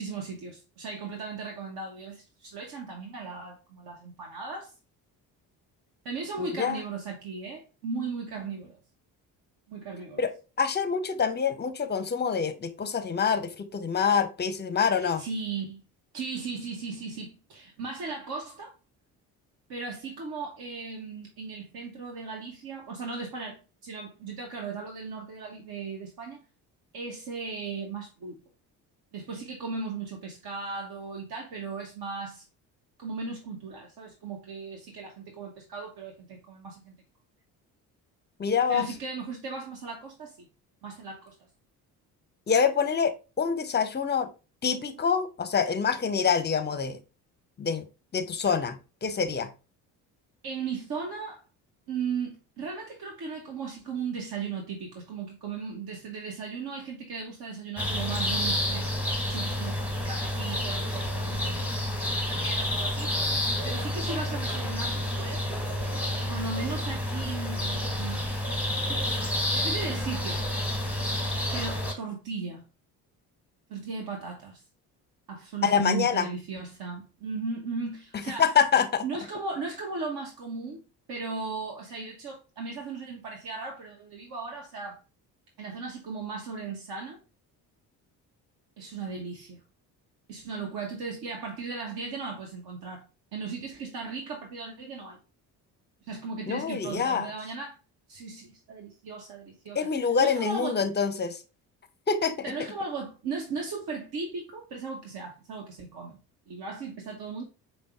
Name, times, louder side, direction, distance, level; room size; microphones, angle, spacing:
voice 1, 0.0-4.7 6.0-8.8 9.7-10.2 14.9-15.8 16.1-18.7 19.7-26.4 26.9-28.4 29.1-32.4 33.0-37.0 38.7-40.5 40.8-41.3 50.4-51.4 51.9-58.9 59.3-63.2 63.6-65.5 66.3-68.2 68.9-69.1 69.5-70.4 71.5-72.6 73.7-74.6 75.3-78.5 79.0-80.8 81.1-85.0 85.6-87.2 88.8-89.6 90.3-93.0 93.3-95.2 96.0-97.8 98.1-100.8 102.4-106.2 106.5-107.4, right 4 dB, 55° right, 1.0 m, -37 dB
voice 2, 6.4-6.8 10.2-10.3 10.6-15.2 38.4-38.9 42.5-44.3 44.6-47.0 47.6-47.8 48.1-49.5 75.6-76.3 78.4-79.0 96.5-97.3 99.7-101.4 102.1-102.5, left 6 dB, 25° left, 0.6 m, -26 dB
sound 1, 57.8-71.9, left 1 dB, 5° right, 1.0 m, -29 dB
5.2 x 2.0 x 3.5 m
hypercardioid pair, 55°, 46 cm